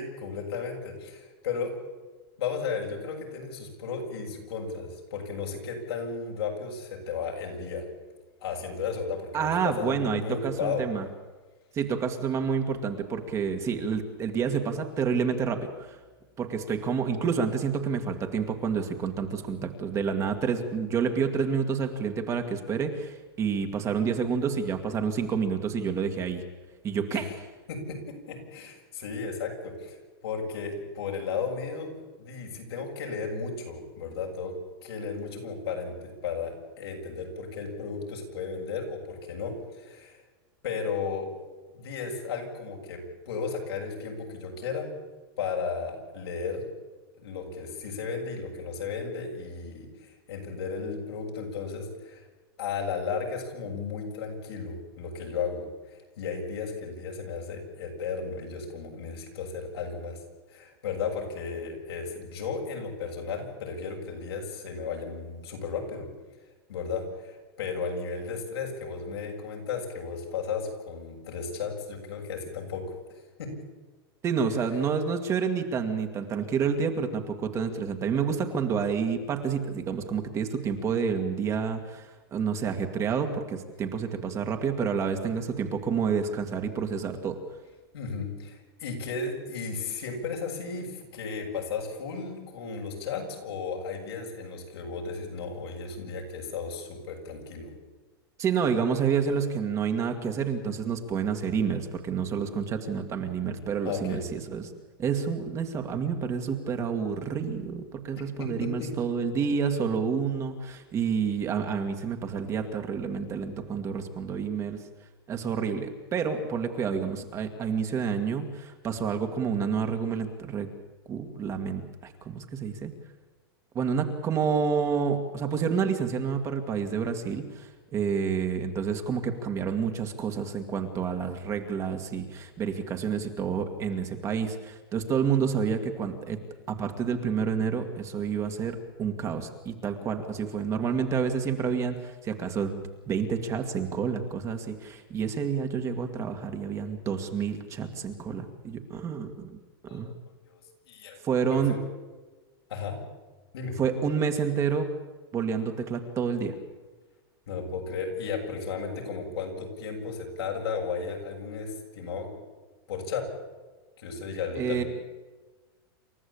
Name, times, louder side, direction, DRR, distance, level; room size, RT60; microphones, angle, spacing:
voice 1, 0.0-1.7 2.4-7.9 8.4-10.9 27.1-27.3 27.7-30.0 30.2-31.9 32.2-34.5 34.8-40.2 40.6-41.3 41.7-44.9 45.4-46.6 47.2-52.2 52.6-55.7 56.2-60.2 60.5-66.1 66.7-72.9 73.4-73.5 87.9-97.7 103.8-104.2 108.4-108.9 149.9-150.1 150.5-150.6 150.9-151.2 151.5-151.8 152.7-153.0 153.5-153.8 157.5-162.3 162.9-163.3 164.0-164.9, left 5 dB, 85° left, 0 dB, 7.4 m, -34 dB
voice 2, 9.3-11.1 11.7-16.0 16.4-26.4 26.8-27.3 74.2-87.4 98.4-104.7 105.0-114.8 115.3-120.7 121.1-122.9 123.7-136.4 136.7-149.6 149.8-150.1 151.2-151.8 153.8-154.9 155.3-156.5 164.6-164.8, right 6 dB, 20° right, 6 dB, 2.1 m, -29 dB
28.5 x 14.0 x 8.7 m, 1.3 s
supercardioid pair, 155°, 13 cm